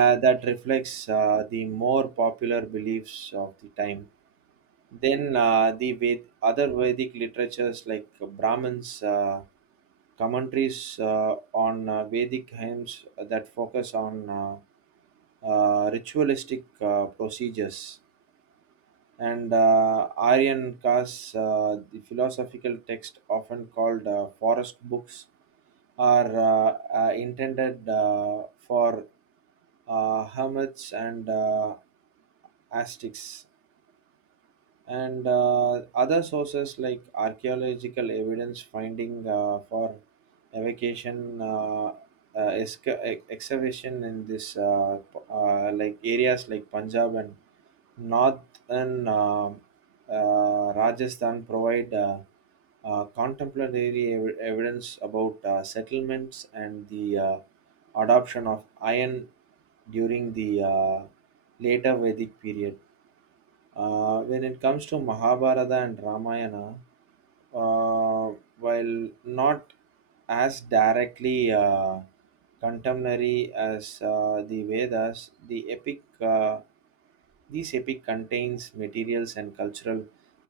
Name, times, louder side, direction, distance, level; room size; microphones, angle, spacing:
voice 1, 0.0-3.5 3.8-4.0 5.0-6.2 6.4-9.4 10.2-14.6 15.4-17.9 19.2-23.0 23.3-25.2 26.0-29.0 29.9-31.8 32.7-33.4 34.9-40.0 40.5-41.9 42.3-45.0 45.3-47.3 48.0-48.4 48.7-49.6 50.1-52.2 52.8-57.4 57.9-59.2 59.9-61.1 61.6-62.7 63.8-66.8 67.5-69.6 70.3-72.0 72.6-75.9 76.2-76.6 77.5-80.0, right 6 dB, 40° right, 0.6 m, -26 dB
4.4 x 2.4 x 2.6 m
figure-of-eight pair, 75°, 36 cm